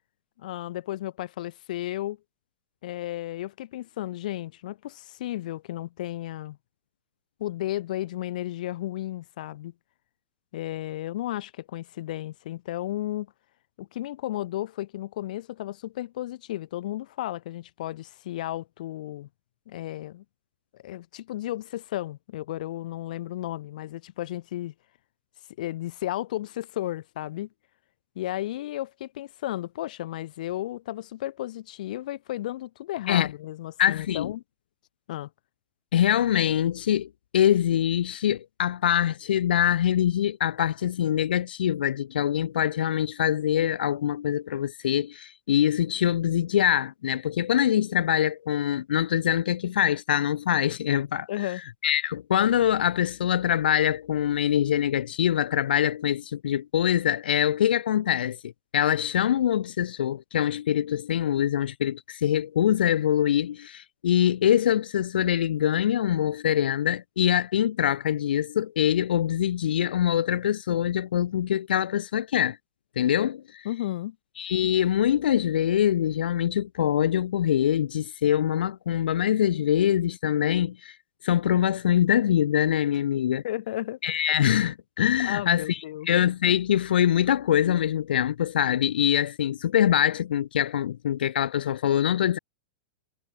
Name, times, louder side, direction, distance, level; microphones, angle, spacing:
voice 1, 0.4-2.2 2.8-6.6 7.4-9.7 10.5-13.3 13.8-19.3 19.7-20.2 20.7-24.7 25.6-27.5 28.2-34.4 35.1-35.3 51.3-51.6 73.6-74.2 83.4-84.0 85.2-86.1, left 14 dB, 55° left, 5.7 m, -33 dB
voice 2, 33.8-34.3 35.9-51.3 51.8-72.6 73.0-73.7 74.4-81.0 81.2-83.4 84.0-92.4, left 10 dB, 85° left, 4.7 m, -24 dB
supercardioid pair, 170°, 5 cm